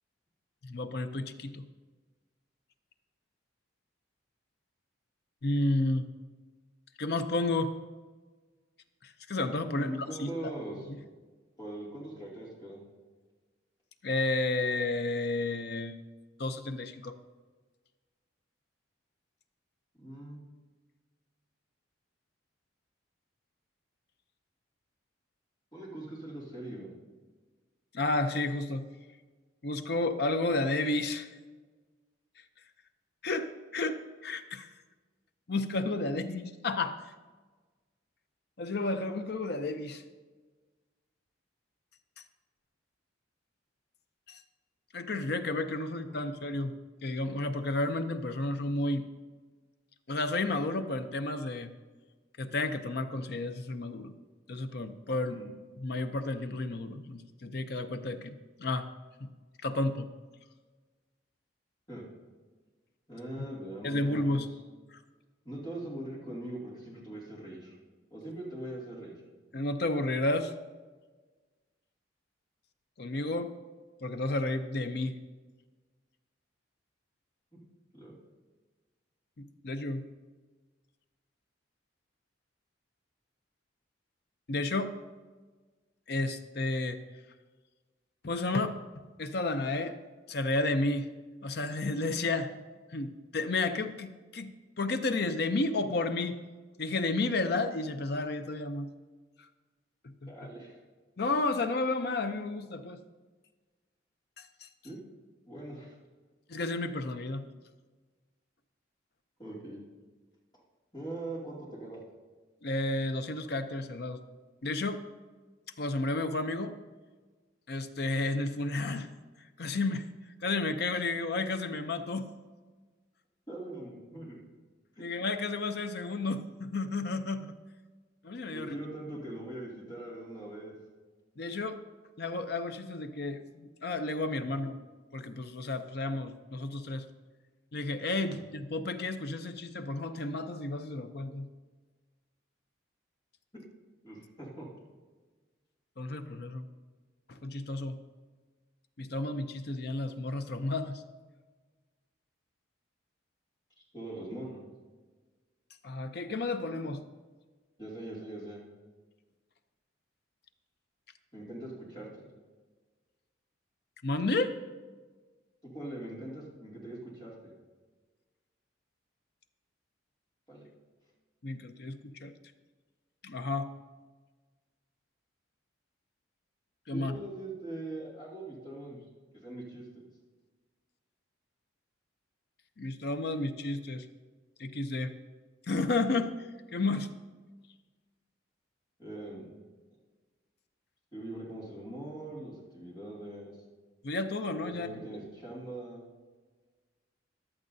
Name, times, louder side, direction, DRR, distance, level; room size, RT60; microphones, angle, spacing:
voice 1, 0.6-1.6 5.4-6.1 7.0-7.7 9.0-9.9 10.2-10.3 10.9-11.0 14.0-16.0 16.4-17.1 27.9-28.9 29.6-31.3 33.2-34.7 35.5-37.0 38.6-40.0 44.3-44.4 44.9-46.8 47.0-49.1 50.1-51.7 52.4-54.1 54.5-55.4 55.8-58.9 59.2-59.3 59.6-60.1 63.4-63.5 63.8-64.5 64.9-65.0 69.5-70.5 73.0-73.5 74.0-75.2 79.4-80.1 84.5-84.9 86.1-87.0 88.2-88.8 89.2-90.0 90.3-91.1 91.4-92.5 92.9-96.4 96.8-98.9 100.0-100.3 101.2-103.0 104.4-104.7 106.5-107.5 112.6-114.2 114.6-115.0 115.8-116.7 117.7-119.1 119.6-120.0 120.4-122.3 125.0-127.5 128.2-128.7 131.4-131.8 132.2-134.8 135.1-137.1 137.7-141.5 146.0-146.6 147.3-148.0 149.0-151.0 155.8-157.0 164.0-164.5 171.4-172.3 173.2-173.7 176.9-177.2 182.8-184.0 184.6-185.1 185.7-186.3 186.7-187.1 194.0-195.0, left 2 dB, 55° left, 9 dB, 0.6 m, -32 dB
voice 2, 9.7-10.9 11.6-12.8 19.9-20.4 25.7-27.0 46.1-46.2 55.3-55.5 61.9-62.0 63.1-64.5 65.4-67.7 68.1-69.1 77.5-77.6 77.9-78.1 100.3-100.8 104.8-105.0 105.4-106.0 109.4-109.8 110.9-112.0 123.5-124.4 128.5-130.7 134.4-134.5 138.3-138.4 143.5-143.6 144.0-144.7 153.9-154.7 157.8-158.6 161.3-162.2 165.6-167.5 170.5-170.7 176.9-179.0 179.3-179.8 189.0-189.5 191.1-193.5 194.6-196.1, right 1 dB, 20° left, -5 dB, 2.6 m, -42 dB
15.0 x 11.0 x 2.7 m, 1.4 s
head